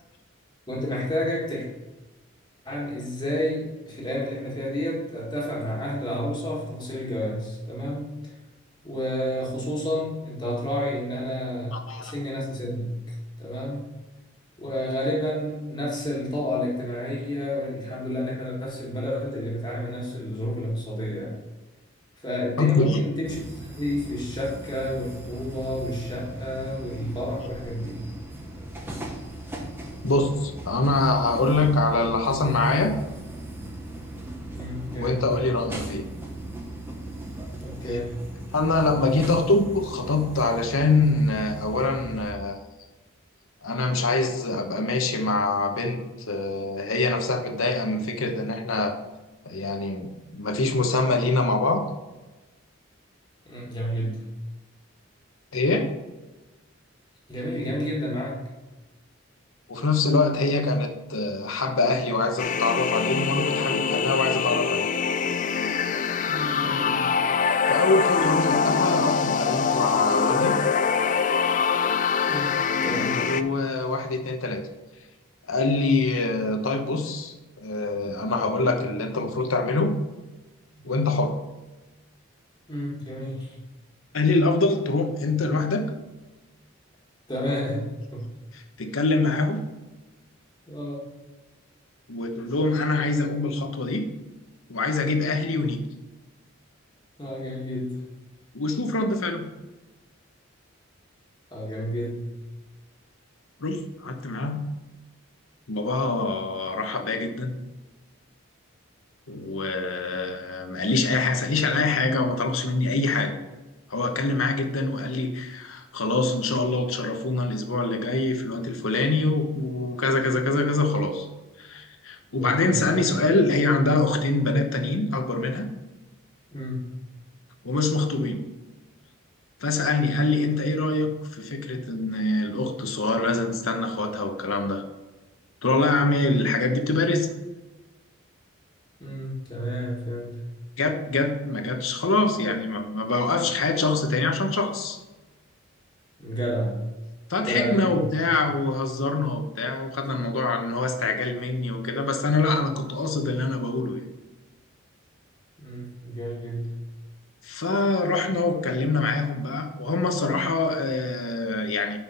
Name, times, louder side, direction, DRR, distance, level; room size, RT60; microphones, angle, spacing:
voice 1, 0.7-1.7 2.6-8.1 8.8-13.9 14.6-21.4 22.2-28.1 34.5-35.2 37.6-38.2 53.5-54.2 57.3-58.4 66.3-67.1 72.3-72.5 72.8-73.2 82.7-83.6 87.3-87.8 88.1-88.3 90.7-91.0 97.2-98.0 101.5-102.2 122.3-122.8 126.5-126.9 130.1-130.2 139.0-140.4 146.2-146.9 147.4-148.1 155.6-156.7, equal, 20° left, -3 dB, 1.7 m, -30 dB
voice 2, 11.7-12.1 22.6-23.0 30.0-33.0 34.9-36.0 38.5-42.6 43.6-49.0 49.4-51.8 55.5-55.9 59.7-64.9 67.7-70.6 72.8-74.6 75.5-79.9 80.8-81.4 84.1-85.9 88.5-89.6 92.1-94.1 94.7-95.8 98.5-99.5 103.6-104.7 105.7-107.5 109.3-113.4 113.9-121.3 121.6-125.7 127.6-128.4 129.6-134.8 135.6-137.3 140.8-145.0 147.3-154.0 157.4-162.0, left 3 dB, 75° left, 5 dB, 1.0 m, -24 dB
sound 1, 23.2-42.3, right 1 dB, 10° right, 0.9 m, -38 dB
sound 2, 62.4-73.4, left 6 dB, 35° left, 0.3 m, -24 dB
6.2 x 5.6 x 5.5 m, 1.1 s
head